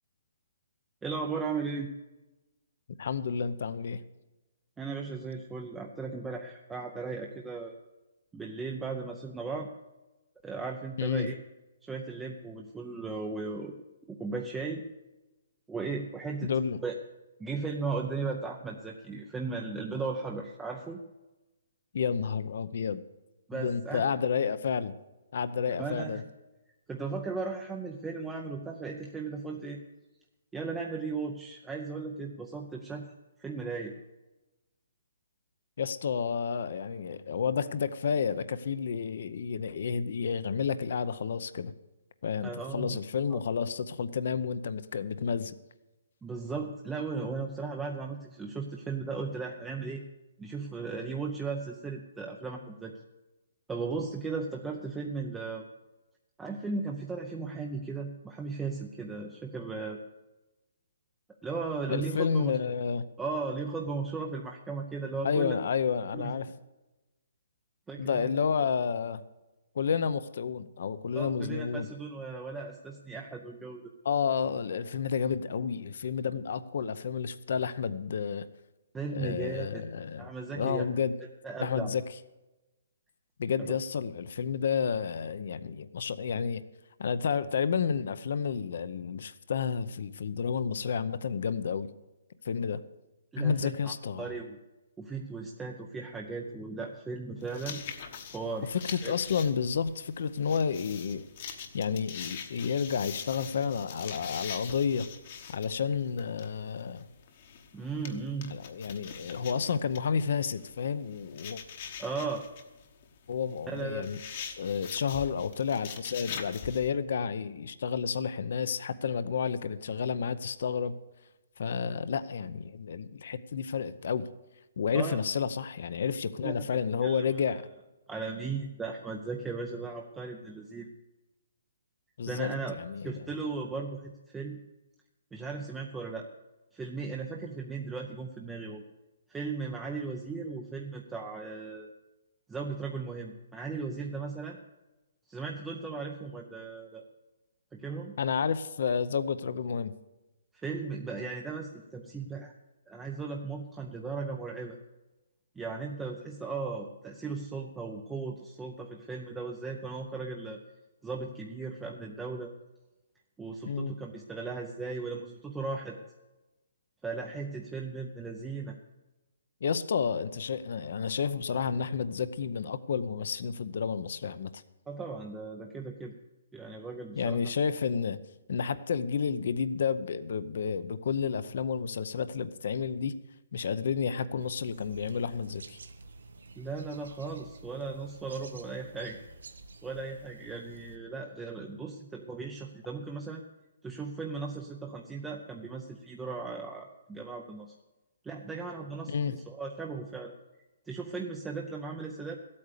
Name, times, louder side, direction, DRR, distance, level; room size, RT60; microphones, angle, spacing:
voice 1, 1.0-1.9 4.8-7.7 8.3-9.7 10.4-11.4 11.8-13.8 14.0-14.8 15.7-16.5 16.8-16.9 17.4-21.0 23.5-24.1 25.7-26.2 26.9-29.8 30.5-33.1 33.4-33.9 42.4-43.0 43.3-43.4 46.2-50.0 50.4-53.0 53.7-55.7 56.4-60.0 61.4-62.6 63.2-65.6 66.1-66.3 67.9-68.3 71.1-73.9 78.9-79.8 80.2-80.9 81.4-81.9 83.6-83.8 93.3-93.9 94.2-94.6 95.0-97.8 98.3-98.7 99.0-99.1 107.7-108.5 112.0-112.4 113.7-114.1 124.9-125.2 126.4-126.7 127.0-127.6 128.1-130.9 132.2-132.8 133.0-134.6 135.3-136.3 136.7-138.8 139.3-141.9 142.5-144.6 145.3-147.0 147.7-148.1 150.5-152.5 152.9-154.8 155.6-160.6 161.0-162.5 163.4-166.0 167.0-168.8 174.9-176.1 176.5-177.5 186.6-189.2 189.8-193.4 193.8-197.7 198.2-200.3 200.9-202.4, right 4 dB, 5° right, 0 dB, 0.6 m, -36 dB
voice 2, 3.0-4.0 11.0-11.3 16.4-16.8 21.9-23.0 23.5-24.9 25.3-26.2 35.8-41.7 42.2-45.6 61.9-63.0 65.2-66.5 68.0-69.2 69.7-71.9 74.0-78.5 79.1-81.1 81.6-82.0 83.4-86.6 87.0-91.9 92.4-92.8 93.4-94.3 98.7-101.2 101.7-105.1 105.5-107.1 108.5-111.6 113.3-114.2 114.6-120.9 121.6-124.3 124.8-127.6 132.2-133.3 148.2-149.9 163.6-163.9 169.6-174.6 177.2-178.2 178.5-183.2 183.5-185.8 199.1-199.4, left 6 dB, 50° left, 14 dB, 0.7 m, -31 dB
sound 1, 97.4-116.9, left 7 dB, 35° left, 1.1 m, -44 dB
sound 2, 184.4-191.0, right 3 dB, 90° right, 1.2 m, -50 dB
14.5 x 8.6 x 6.7 m, 1.0 s
hypercardioid pair, 175°, 0 cm